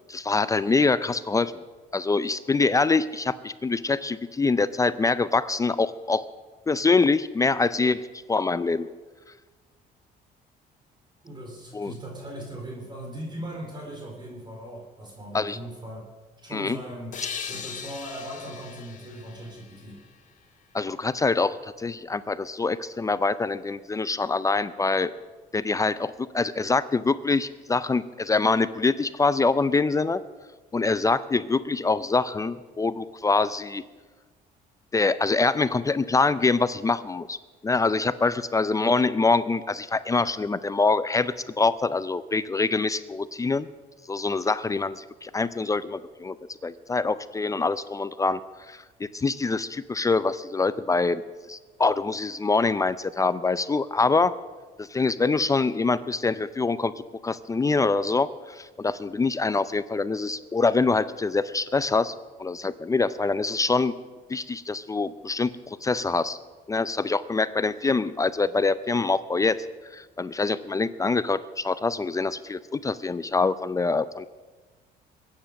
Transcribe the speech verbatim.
Das war, hat halt mega krass geholfen. Also ich bin dir ehrlich, ich, hab, ich bin durch ChatGPT in der Zeit mehr gewachsen, auch, auch persönlich, mehr als je vor in meinem Leben. Das, das teile ich auf jeden Fall. Die, die Meinung teile ich auf jeden Fall auch. Das war auf also jeden ich, Fall. Ich mhm. Also du kannst halt auch tatsächlich einfach das so extrem erweitern in dem Sinne schon allein, weil der dir halt auch wirklich, also er sagt dir wirklich Sachen, also er manipuliert dich quasi auch in dem Sinne und er sagt dir wirklich auch Sachen, wo du quasi, der, also er hat mir einen kompletten Plan gegeben, was ich machen muss. Ne? Also ich habe beispielsweise morgen, morgen, also ich war immer schon jemand, der morgen Habits gebraucht hat, also reg, regelmäßige Routinen. Das ist so eine Sache, die man sich wirklich einführen sollte, immer wirklich ungefähr zur gleichen Zeit aufstehen und alles drum und dran. Jetzt nicht dieses typische, was diese Leute bei, dieses, oh, du musst dieses Morning-Mindset haben, weißt du, aber das Ding ist, wenn du schon jemand bist, der in Verführung kommt zu prokrastinieren oder so, und davon bin ich einer auf jeden Fall, dann ist es, oder wenn du halt sehr viel Stress hast, und das ist halt bei mir der Fall, dann ist es schon wichtig, dass du bestimmte Prozesse hast. Ne, das habe ich auch gemerkt bei den Firmen, also bei der Firmenaufbau jetzt. Ich weiß nicht, ob du mein LinkedIn angeschaut hast und gesehen hast, wie viele Unterfirmen ich habe von der, von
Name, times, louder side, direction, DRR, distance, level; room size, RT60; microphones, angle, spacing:
voice 1, 0.1-1.6 1.9-6.3 6.7-8.0 8.3-8.9 11.7-11.9 15.3-15.6 16.5-16.8 20.7-25.1 25.5-30.2 30.7-33.8 34.9-37.4 37.6-43.7 44.1-46.4 46.6-48.4 48.7-51.2 51.5-54.4 54.8-56.9 57.2-63.9 64.3-66.4 66.7-69.6 69.9-74.3, left 3 dB, 20° left, 15 dB, 0.5 m, -25 dB
voice 2, 11.2-16.0 16.4-17.1 17.4-20.0, right 1 dB, 25° right, 0 dB, 4.0 m, -39 dB
sound 1, 17.1-20.6, left 6 dB, 45° left, 1.9 m, -39 dB
22.0 x 9.2 x 6.4 m, 1.3 s
cardioid pair, 110°, 17 cm